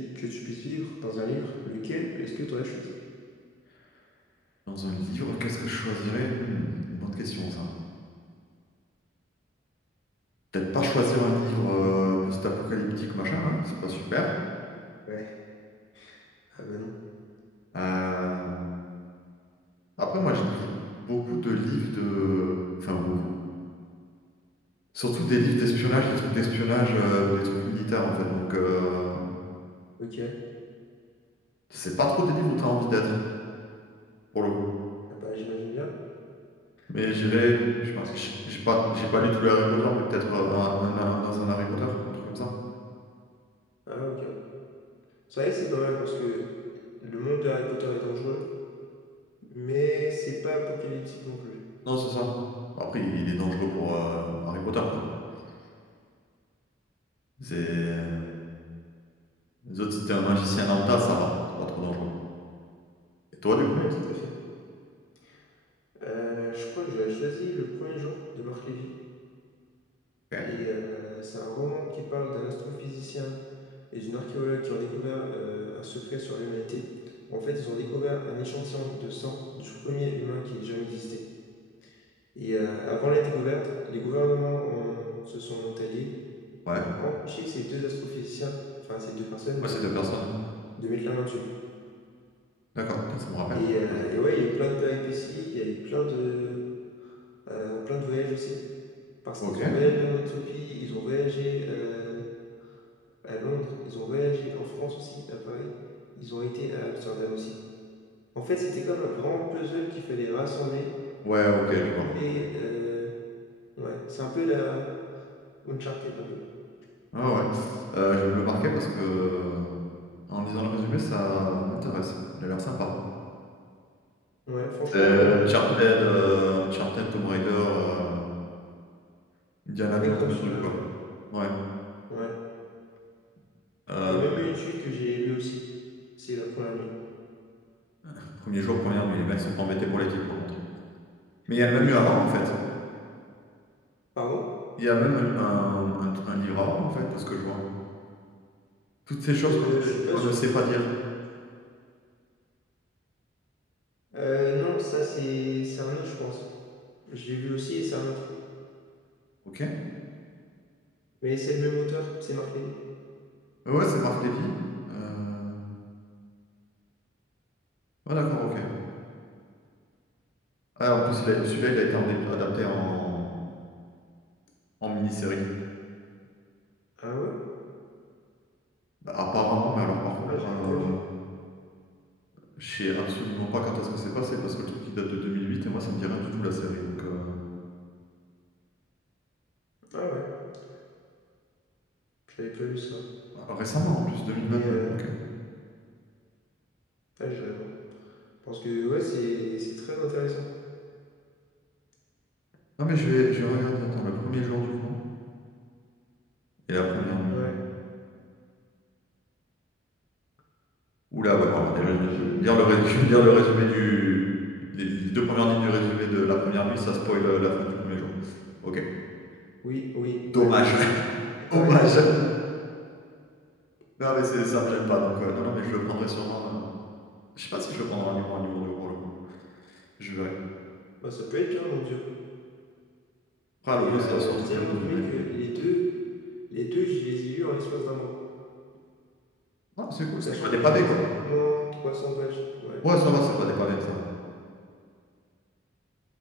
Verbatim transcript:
Que tu puisses vivre dans un livre, lequel est-ce que tu aurais choisi? Dans un livre, qu'est-ce que je choisirais? Mmh, bonne question ça. Peut-être pas choisir un livre, heu, post-apocalyptique machin, hein, c'est pas super. Ouais. Ah bah non. Hem, après moi je lis beaucoup de livres de enfin beaucoup. Surtout des livres d'espionnage, des trucs d'espionnage, heu, des trucs militaires en fait donc heu, OK. c'est pas trop des livres où tu as envie d'être, pour le coup. Ah bah, j'imagine bien. Mais j'irai je pense que j j'ai pas j'ai pas lu tous les Harry Potter, mais peut-être, heu, un un un dans un Harry Potter, un truc comme ça. Ah OK. C'est vrai que c'est pas mal parce que le monde de Harry Potter est dangereux, mais c'est pas apocalyptique non plus. Non, c'est ça. Après il est dangereux pour, heu, Harry Potter quoi. C'est les autres si tu es un magicien lambda ça va, c'est pas trop dangereux. Et toi du coup? Ouais, tout à fait. Heu, je crois que j'aurais choisi Le Premier Jour de Marc Lévy OK. et heu, c'est un roman qui parle d'un astrophysicien et d'une archéologue qui ont découvert, heu, un secret sur l'humanité. En fait, ils ont découvert un échantillon de sang du premier humain qui ait jamais existé et heu, avant la découverte, les gouvernements ont se sont alliés Ouais. pour empêcher ces deux astrophysiciens, enfin ces deux personnes Ouais, c'est deux de personnes. de mettre la main dessus D'accord, OK, ça me rappelle. et heu et ouais, il y a eu plein de péripéties, il y a eu plein de, heu, plein de voyages aussi parce qu'ils ont OK. voyagé en Éthiopie, ils ont voyagé, heu, à Londres, ils ont voyagé en France aussi, à Paris, ils ont été à Amsterdam aussi. En fait, c'était comme un grand puzzle qu'il fallait rassembler Ouais, OK, je vois. et heu, ouais, c'est un peu la Uncharted un peu. Ah ouais, heu, je vais me le marquer parce que, en lisant le résumé, ça m'intéresse. Il a l'air sympa. Ouais, franchement, C'est heu, Uncharted, heu, Uncharted, Tomb Raider, heu, Indiana avec Jones, le truc quoi. personnage, Ouais. ouais. Ouais. Il y a même eu Heu, une suite que j'ai lue aussi, c'est La Première Nuit. un jour, première nuit, les mecs sont pas embêtés pour les titres par contre. Mais il y a même eu Oui. avant en fait. Pardon? Il y a même un un un un livre avant en fait, de ce que je vois. Toutes ces choses qu'on Heu, je suis pas qu'on ne sûr. sait pas dire. Heu, non, ça c'est c'est un autre, je pense. Je l'ai lu aussi et c'est un autre. OK. Mais c'est le même auteur, c'est Marc Lévy. Ouais, ouais, c'est Marc Lévy. Heu, ouais d'accord, OK. Ah en plus il a celui-là il a été endé adapté en en mini-série. Ah ouais? Bah apparemment, mais alors par Ah, contre, j'avais pas vu. heu, je sais absolument pas quand est-ce que c'est passé parce que le truc il date de deux mille huit et moi ça me dit rien du tout la série donc heu, Ah ouais, j'avais pas vu ça. ah récemment en plus, Mais, deux mille vingt-deux, heu, OK. ah j'irai voir. Parce que ouais, c'est c'est très intéressant. Non mais je vais je vais regarder, attends, le premier jour du coup et la première nuit. Ouais. Ouh là, ouais, alors déjà je je lire le ré je vais lire le résumé du les les deux premières lignes du résumé de la première nuit, ça spoil, heu, la fin du premier jour. OK. Oui, oui, ouais, Dommage, tu raison. dommage. Non mais c'est ça me gêne pas donc heu, non, non mais je le prendrai sûrement, heu, je sais pas si je le prendrai en livre ou en livre audio pour le coup. Je verrai. Bah, ça peut être bien en audio Après en et audio ça va heu, je surtout tiens à bien confirmer que les deux les deux je les ai lus en l'espace d'un mois. Ah c'est cool, c'est pas Sachant des qu'ils pavés quoi. faisaient au moins trois cents pages, ouais. Ouais ça va, c'est pas des pavés ça va.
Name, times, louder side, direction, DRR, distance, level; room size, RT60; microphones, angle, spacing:
voice 1, 0.0-2.9 15.1-15.3 16.0-16.2 16.5-16.9 30.0-30.4 35.1-35.9 38.0-38.1 43.9-44.3 45.3-46.4 47.0-48.4 49.5-51.6 58.2-58.3 63.7-64.3 65.3-65.4 66.0-68.9 70.3-73.4 73.9-76.8 77.3-81.2 81.8-81.9 82.4-86.1 86.7-88.6 88.9-90.0 90.8-91.5 93.5-96.6 97.0-97.1 97.5-98.6 99.2-102.2 103.2-105.7 106.2-107.6 108.4-110.9 111.7-113.1 113.8-114.9 115.6-116.4 124.5-125.8 130.0-130.8 132.1-132.3 134.1-135.6 136.2-136.9 141.7-142.0 144.2-144.4 149.4-150.4 154.1-156.4 157.1-158.2 161.2-162.8 177.0-177.3 180.3-181.0 189.9-190.3 192.4-193.0 194.5-194.9 197.2-197.7 198.5-200.5 207.3-207.5 211.8-212.5 219.6-221.0 221.4-222.0 231.0-232.0 233.7-235.8 236.5-238.1 240.2-240.9 241.2-242.8, left 1 dB, 85° left, 0 dB, 0.6 m, -30 dB
voice 2, 4.7-7.7 10.5-14.3 17.7-18.7 20.0-20.7 21.1-23.3 24.9-29.3 31.7-33.1 34.3-34.7 36.9-42.5 51.9-52.3 52.7-55.0 57.4-58.3 59.6-61.3 61.6-62.1 63.4-63.8 70.3-70.5 86.7-86.8 89.6-90.3 92.7-93.6 99.4-99.7 111.2-112.1 117.1-119.8 120.3-122.9 124.9-128.3 129.7-130.7 131.3-131.5 133.9-134.2 138.0-140.5 141.5-142.5 144.8-147.6 149.1-149.7 150.1-150.9 159.5-159.7 163.7-164.5 164.9-165.6 168.1-168.7 170.8-173.4 174.8-175.4 179.0-181.0 182.6-184.6 184.9-187.4 193.3-195.0 202.8-205.0 206.7-207.4 211.1-214.2 214.7-218.3 218.6-218.8 220.3-220.9 221.5-222.0 224.0-226.7 227.4-229.0 230.0-230.3 233.6-235.0 239.8-241.0 242.8-244.0, left 1 dB, 60° left, 0 dB, 1.0 m, -26 dB
12.0 x 5.5 x 2.7 m, 2.1 s
head